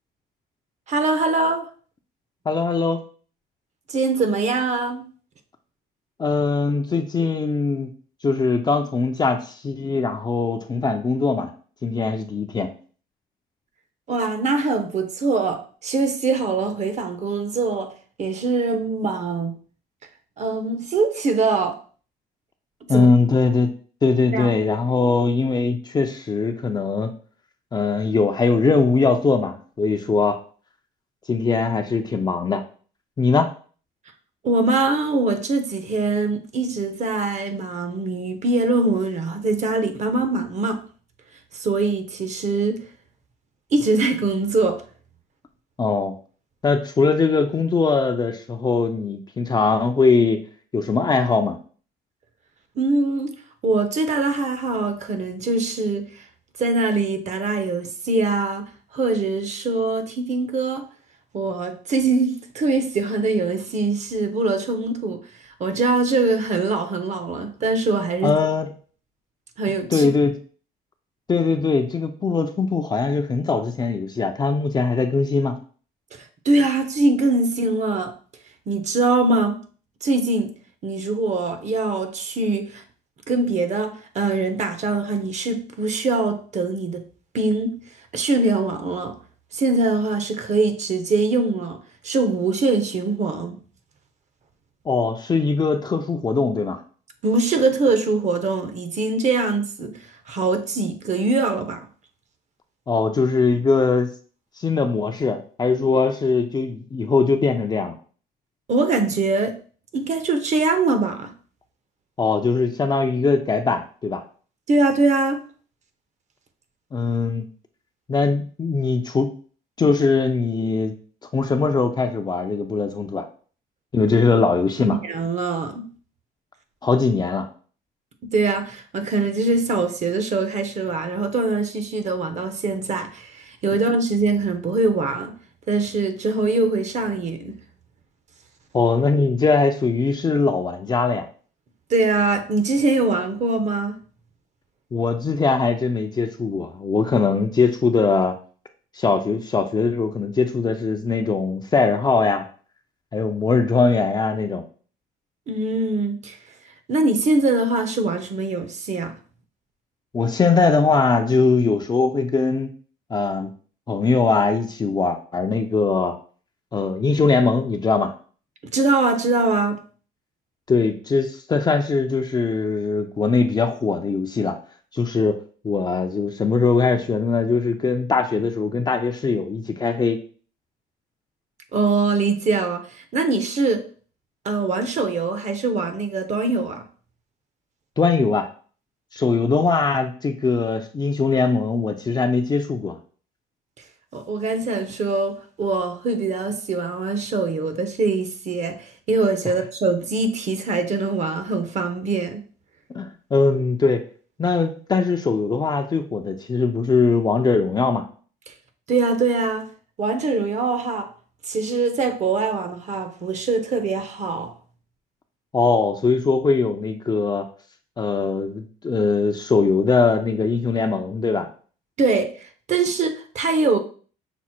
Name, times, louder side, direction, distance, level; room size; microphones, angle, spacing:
voice 1, 0.9-1.7 3.9-5.1 14.1-17.9 18.2-19.6 20.4-21.8 22.8-23.1 24.3-24.5 34.4-40.8 41.5-42.8 43.7-44.8 52.8-53.3 53.6-56.2 56.6-60.8 61.3-68.4 69.6-70.1 76.1-78.1 78.7-79.6 80.0-80.5 80.8-82.8 83.3-87.0 87.3-87.7 88.1-89.2 89.5-93.6 97.2-99.9 100.3-101.9 108.7-109.6 109.9-111.3 114.7-115.4 124.0-124.1 124.8-125.9 128.2-135.3 135.7-137.6 141.9-144.0 155.5-156.4 156.9-159.2 168.7-169.8 181.7-183.8 184.4-186.8 194.1-202.4 208.9-209.7 210.0-211.1 211.4-214.5 222.0-223.8, right 3 dB, 45° right, 0.8 m, -23 dB
voice 2, 2.5-3.0 6.2-7.9 8.2-11.5 11.8-12.7 22.9-23.7 24.0-27.1 27.7-30.4 31.3-32.6 33.2-33.5 45.8-46.1 46.6-50.4 50.7-51.6 68.2-68.7 69.9-70.3 71.3-75.6 94.9-96.8 102.9-104.1 104.6-107.9 112.2-114.2 116.9-117.5 118.1-119.3 119.8-120.9 121.3-123.2 123.9-125.0 126.8-127.5 138.7-141.3 144.9-148.4 149.0-152.5 153.1-154.6 160.1-162.7 163.1-163.5 163.9-166.2 166.7-168.1 170.7-174.6 174.9-175.4 175.6-180.2 188.0-188.5 189.1-193.0 199.4-199.5 202.9-204.0 204.4-208.0 215.5-217.5 218.0-221.5, left 4 dB, 25° left, 0.5 m, -21 dB
6.0 x 2.0 x 4.3 m
cardioid pair, 110°, 17 cm